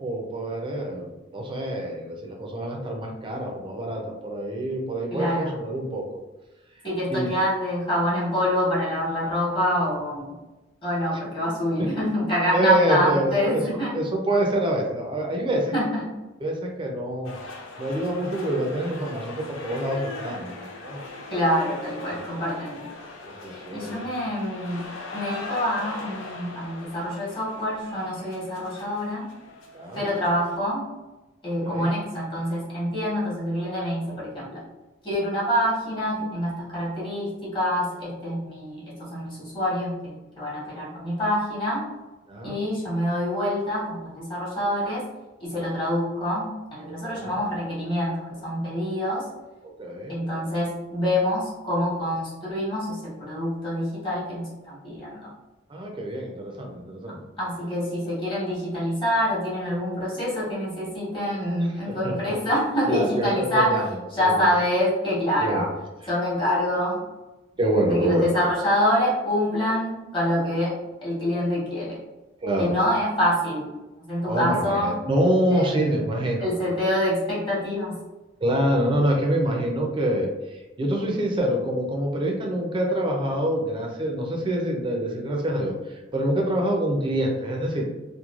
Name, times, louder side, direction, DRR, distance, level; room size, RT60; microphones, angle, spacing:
voice 1, 0.0-6.2 7.1-7.4 11.8-11.9 12.5-15.7 16.4-17.3 17.8-21.1 23.3-24.0 29.7-30.0 31.6-31.9 42.3-42.5 47.0-47.4 49.6-50.2 55.7-57.2 61.8-62.3 62.9-63.9 64.2-64.5 65.4-65.7 67.6-68.3 72.4-72.7 74.2-76.5 78.4-87.9, right 1 dB, 25° right, 0 dB, 0.4 m, -26 dB
voice 2, 5.1-5.5 6.8-10.3 10.8-13.9 15.7-16.0 21.3-22.9 23.7-24.8 25.1-29.3 29.9-30.8 31.4-34.6 35.0-41.8 42.4-45.0 45.4-49.2 50.1-55.3 57.4-63.7 64.2-65.7 66.1-67.0 67.9-70.7 71.0-72.0 72.6-73.7 74.1-74.9 75.5-76.0 76.4-78.0, equal, 25° left, -7 dB, 1.1 m, -26 dB
sound 1, 17.3-30.6, left 2 dB, 80° left, 0.5 m, -40 dB
3.0 x 2.2 x 2.4 m, 1.1 s
head